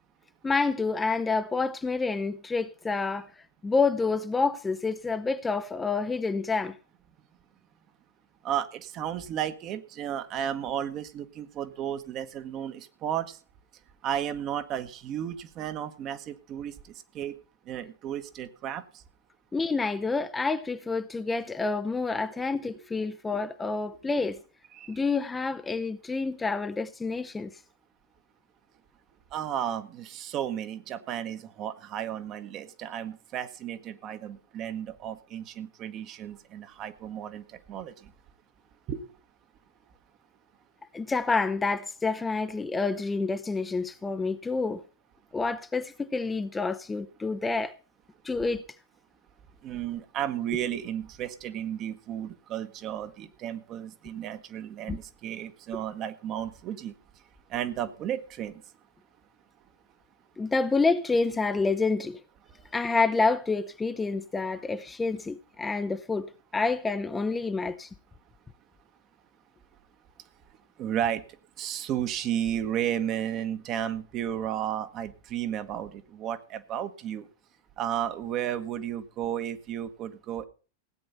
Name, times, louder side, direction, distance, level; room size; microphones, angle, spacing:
voice 1, 0.4-3.3 3.6-6.7 19.5-24.4 24.9-27.5 40.9-44.8 45.3-47.7 48.2-48.6 54.9-55.0 60.4-62.2 62.7-67.9, left 4 dB, 10° left, 0.8 m, -28 dB
voice 2, 8.4-13.4 14.0-17.4 17.6-19.0 22.7-22.8 24.7-25.0 29.3-38.1 38.9-39.2 49.6-56.9 57.5-58.6 70.8-71.2 71.6-77.3 77.8-80.5, right 10 dB, 35° right, 1.3 m, -33 dB
16.5 x 9.1 x 5.6 m
figure-of-eight pair, 90°, 0 cm